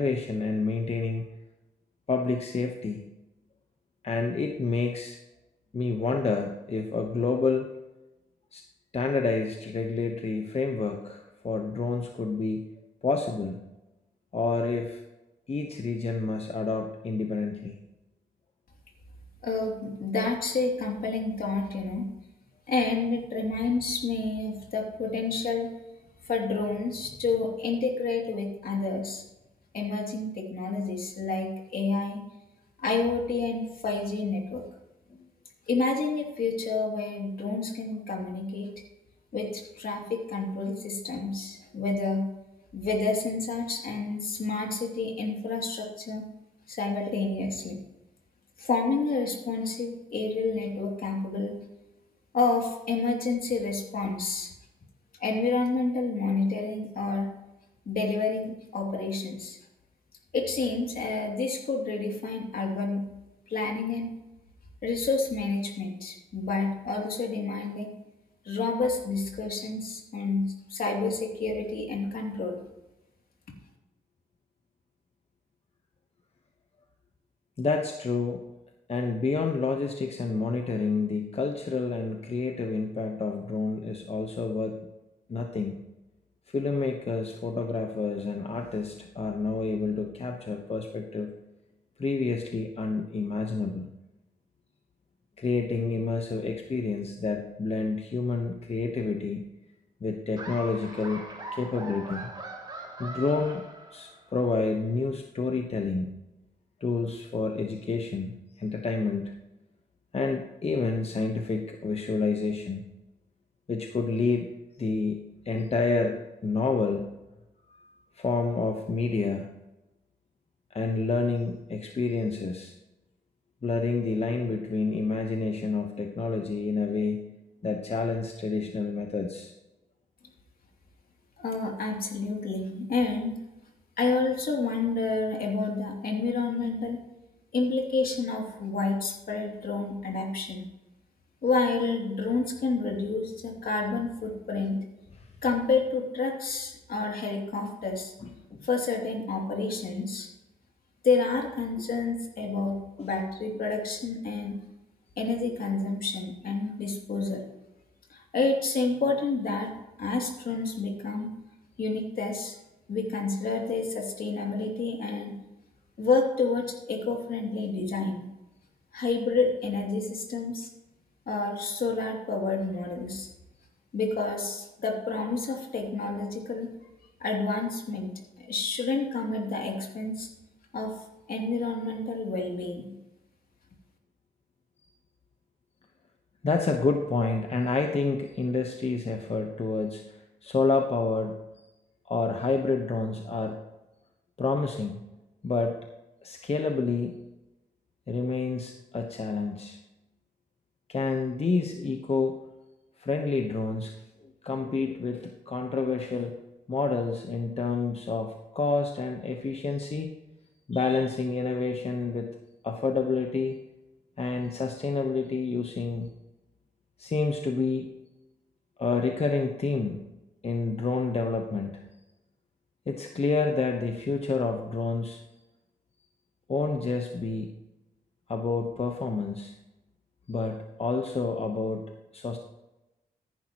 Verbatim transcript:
innovation and maintaining public safety. And it makes me wonder if a global standardized regulatory framework for drones could be possible, or if each region must adopt independently. Uh, that's a compelling thought, you know, and it reminds me of the potential for drones to integrate with others, emerging technologies like A I, IoT, and five G network. Imagine a future where drones can communicate with traffic control systems, weather, weather sensors, and smart city infrastructure simultaneously, forming a responsive aerial network capable of emergency response, environmental monitoring, or delivering operations. It seems uh, this could redefine urban planning and resource management, but also demanding robust discussions on cybersecurity and control. That's true. And beyond logistics and monitoring, the cultural and creative impact of drone is also worth nothing. Filmmakers, photographers, and artists are now able to capture perspective previously unimaginable, creating immersive experience that blend human creativity with technological capability. Drones provide new storytelling tools for education, entertainment, and even scientific visualization, which could lead the entire novel form of media and learning experiences, blurring the line between imagination of technology in a way that challenges traditional methods. Uh, absolutely. And I also wonder about the environmental implication of widespread drone adoption. While drones can reduce the carbon footprint compared to trucks or helicopters for certain operations, there are concerns about battery production and energy consumption and disposal. It's important that as drones become unique thus, we consider their sustainability and work towards eco-friendly design, hybrid energy systems, or solar-powered models. Because the promise of technological advancement shouldn't come at the expense of environmental well-being. That's a good point, and I think industry's effort towards solar powered or hybrid drones are promising, but scalability remains a challenge. Can these eco friendly drones compete with controversial models in terms of cost and efficiency, balancing innovation with affordability and sustainability using seems to be a recurring theme in drone development. It's clear that the future of drones won't just be about performance but also about sus-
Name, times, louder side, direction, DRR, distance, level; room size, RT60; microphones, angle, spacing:
voice 1, 0.0-1.3 2.1-3.1 4.0-5.2 5.7-7.7 8.5-8.6 8.9-12.7 13.0-13.6 14.3-15.0 15.5-17.8 77.6-78.4 78.9-84.9 85.3-85.8 86.5-91.4 92.0-93.9 95.4-99.4 100.0-102.3 103.0-103.6 103.9-106.1 106.8-109.3 110.1-112.8 113.7-114.5 114.8-117.1 117.7-119.5 120.7-122.7 123.6-127.4 127.6-129.5 148.2-148.3 153.0-153.1 186.4-191.4 192.1-193.6 194.4-195.0 195.4-195.8 196.2-197.2 198.1-199.8 200.9-202.4 203.0-203.9 204.4-206.3 206.7-210.1 210.7-212.4 212.6-213.6 214.2-216.1 217.0-217.9 218.8-220.0 220.4-221.8 222.9-225.2 226.5-227.5 228.3-229.5 230.3-232.4, left 4 dB, 40° left, 4 dB, 1.1 m, -29 dB
voice 2, 19.4-22.1 22.7-25.7 26.2-29.2 29.7-32.2 32.8-34.6 35.7-38.7 39.3-42.2 42.7-46.2 46.7-47.8 48.6-51.6 52.3-54.5 55.2-57.3 57.9-59.6 60.3-63.0 63.5-64.1 64.8-67.9 68.4-72.6 131.4-133.3 134.0-137.0 137.5-140.6 141.4-144.8 145.4-148.1 148.6-150.3 151.0-154.6 155.2-157.4 158.1-159.7 160.0-161.3 161.8-162.5 162.9-165.3 166.0-168.3 168.9-170.7 171.3-173.3 173.9-176.7 177.2-178.1 178.4-180.3 180.7-180.9 181.3-182.9, left 3 dB, 65° left, 1 dB, 2.8 m, -29 dB
Laughter, 100.4-104.4, right 2 dB, 25° right, 3.6 m, -40 dB
14.0 x 11.0 x 3.0 m, 0.96 s
cardioid pair, 100°, 16 cm